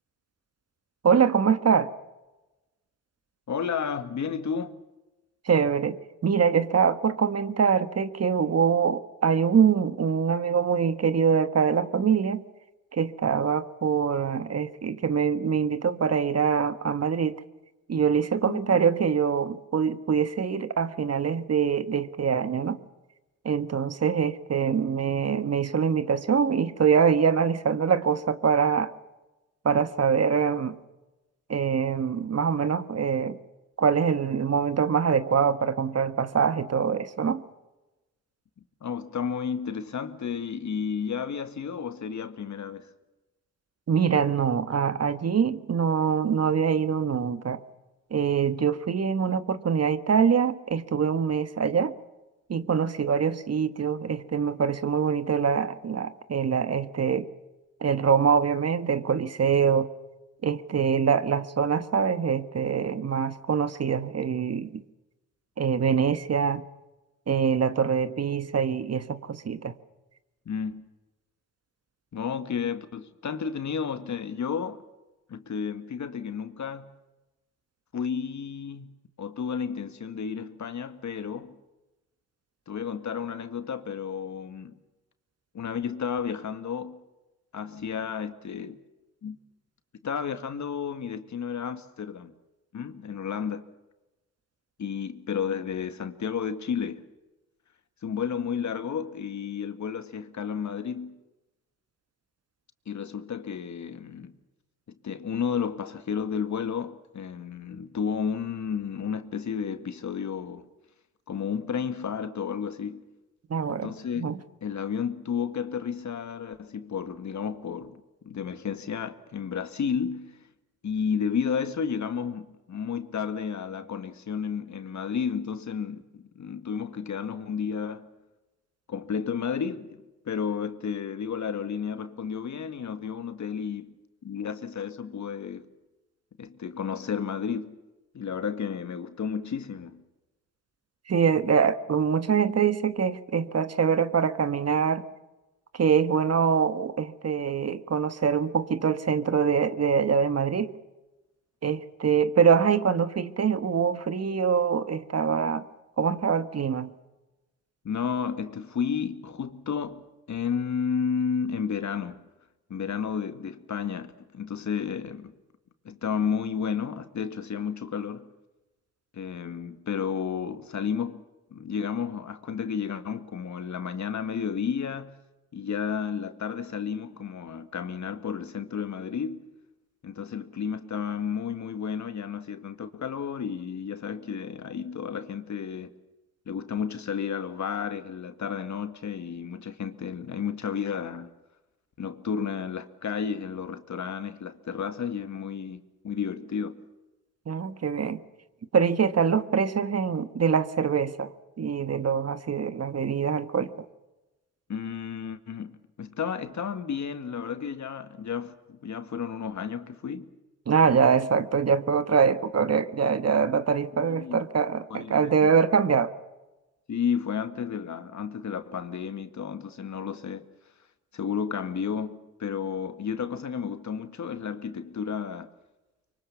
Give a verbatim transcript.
Hola, ¿cómo estás? Hola, bien, ¿y tú? Chévere. Mira, yo estaba por comentarte que hubo, hay un, un amigo muy querido de acá de la familia que estaba por, es que que me, me invitó para ir a, a Madrid y yo le hice el comentario que yo pudi- pudiese ir a finales de, de este año, ¿no? Entonces, este, me, me hizo la invitación y estoy ahí analizando la cosa para, para saber. em, eh, más o menos eh, cuál es el momento más adecuado para comprar el pasaje y todo eso, ¿no? Oh, está muy interesante. ¿Y, y ya había sido o sería primera vez? Mira, no, a- allí no, no había ido nunca. Eh, yo fui en una oportunidad a Italia, estuve un mes allá y conocí varios sitios. Este, me pareció muy bonito la, la, el, la- este, el Roma, obviamente, el Coliseo, este, la, las zonas, ¿sabes? Este, más conocidas, el, eh, Venecia, eh, la Torre de Pisa y, y esas cositas. Mm. No, que pues, está entretenido. Este, yo, este, fíjate que nunca fui o tuve la intención de ir a España, pero te voy a contar una anécdota, pero mm, una vez yo estaba viajando hacia, este, estaba viajando, mi destino era Ámsterdam, ¿m? En Holanda, y, pero desde Santiago de Chile. Es un vuelo muy largo y el vuelo hacía escala en Madrid. Y resulta que mm, este, uno de los pasajeros del vuelo em, tuvo un- una especie de episodio como un preinfarto o algo así. Ah, bueno, Entonces bueno, el avión tuvo que aterrizar así por, digamos, por de emergencia en Brasil y debido a eso llegamos muy tarde a la conexión en, en Madrid. Entonces mm, tuvimos que quedarnos un día completo en Madrid, pero este, digo, la aerolínea respondió bien y nos dio un hotel y, y gracias a eso pude este, conocer Madrid y la verdad que me, me gustó muchísimo. sí, eh, eh, mucha gente dice que es- está chévere para caminar, que es bueno este, conocer un poquito el centro de, de allá de Madrid. Este, pero ay, cuando fuiste hubo frío, estaba, ¿cómo estaba el clima? No, este, fui justo en, en verano, en verano de, de España, entonces eh, estaba muy bueno, de hecho hacía mucho calor. Em, pero salimos, llegamos, haz cuenta que llegamos como en la mañana a mediodía y ya en la tarde salimos como a caminar por el centro de Madrid. Entonces el clima estaba muy muy bueno, ya no hacía tanto calor y ya sabes que ahí toda la gente le gusta mucho salir a los bares en la tarde noche y mucha gente, hay mucha vida nocturna en las calles, en los restaurantes, las terrazas y es muy muy divertido. Ah, qué bien. Pero ¿y qué están los precios en, de la cerveza y de los así de las bebidas alcohólicas? Mm, estaba, estaban bien, la verdad que ya, ya, ya fueron unos años que fui. Ah, ya, exacto, ya fue otra época, habría- ya, ya la tarifa debe estar, Sí, ca- ca- debe fue, haber cambiado. sí, fue antes de la, antes de la pandemia y todo, entonces no lo sé, seguro cambió, pero y otra cosa que me gustó mucho es la arquitectura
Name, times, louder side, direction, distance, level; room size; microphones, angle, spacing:
voice 1, 1.0-1.9 5.4-12.4 12.9-17.4 17.9-22.8 23.4-28.9 29.6-30.8 31.5-33.4 33.8-37.4 43.9-47.6 48.1-51.9 52.5-57.3 57.8-59.9 60.4-64.8 65.6-66.6 67.3-69.7 113.5-113.9 114.2-114.4 141.1-145.0 145.7-150.7 151.6-155.6 156.0-156.9 197.5-198.2 198.7-203.8 210.7-216.1, right 6 dB, 50° right, 1.5 m, -24 dB
voice 2, 3.5-4.8 18.5-18.8 38.8-42.9 70.5-70.9 72.1-74.8 75.3-76.9 77.9-81.6 82.7-84.8 85.5-87.0 87.5-88.8 89.2-89.4 90.0-92.3 92.7-93.6 94.8-97.1 98.0-101.2 102.9-104.4 105.0-110.7 111.3-113.1 113.7-114.3 114.6-120.4 120.8-128.1 128.9-133.9 134.2-135.7 136.4-137.8 138.1-140.0 157.8-162.2 162.7-165.3 165.9-168.3 169.1-171.2 171.5-175.2 175.5-179.5 180.0-185.9 186.5-191.3 192.0-196.8 204.7-210.3 213.9-214.4 214.9-215.5 216.9-220.4 221.1-225.5, left 7 dB, 60° left, 1.9 m, -32 dB
24.5 x 24.0 x 7.2 m
supercardioid pair, 50°, 33 cm